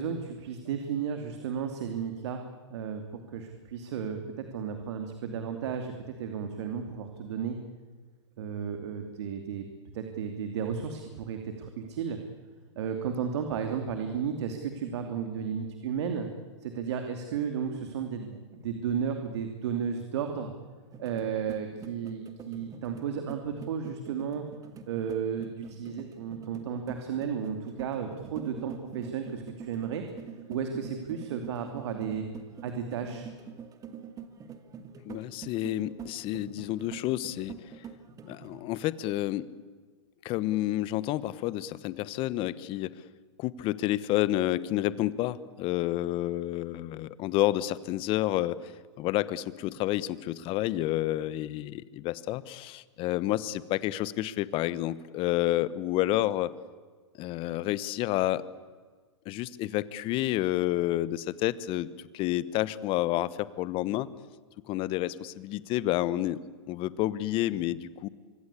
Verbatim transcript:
que tu puisses définir justement ces limites-là euh, pour que je puisse euh, peut-être en apprendre un petit peu davantage et peut-être éventuellement pouvoir te donner euh, des, des, peut-être des, des, des ressources qui pourraient être utiles. Euh, quand tu entends par exemple par les limites, est-ce que tu parles donc de limites humaines, c'est-à-dire est-ce que donc ce sont des, des donneurs ou des donneuses d'ordre euh, qui, qui t'imposent un peu trop justement euh, d'utiliser ton, ton temps personnel ou en tout cas euh, trop de temps professionnel que ce que tu aimerais, ou est-ce que c'est plus euh, par rapport à des, à des tâches? Voilà, c'est, c'est disons deux choses. C'est, en fait, euh, comme j'entends parfois de certaines personnes qui coupent le téléphone, euh, qui ne répondent pas euh, en dehors de certaines heures, euh, voilà, quand ils sont plus au travail, ils sont plus au travail euh, et, et basta. Euh, moi, c'est pas quelque chose que je fais, par exemple. Euh, ou alors euh, réussir à juste évacuer euh, de sa tête euh, toutes les tâches qu'on va avoir à faire pour le lendemain. Surtout qu'on a des responsabilités, bah, on ne on veut pas oublier, mais du coup,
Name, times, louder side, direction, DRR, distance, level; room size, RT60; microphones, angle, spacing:
voice 1, 0.0-2.4 2.7-3.0 3.3-7.6 8.4-9.7 9.9-12.2 12.8-16.3 16.6-20.5 21.0-24.4 24.9-30.0 30.5-32.2 32.6-33.3, right 7 dB, 65° right, 5 dB, 2.8 m, -33 dB
sound 1, 20.9-38.6, right 6 dB, 25° right, 2.3 m, -46 dB
voice 2, 35.1-37.7 38.3-39.5 40.2-42.9 43.4-48.7 49.0-56.5 57.2-58.4 59.2-61.9 62.1-64.1 64.7-66.4 66.7-68.1, left 15 dB, 35° left, 17 dB, 1.2 m, -29 dB
25.0 x 24.0 x 8.5 m, 1.5 s
hypercardioid pair, 130°, 15 cm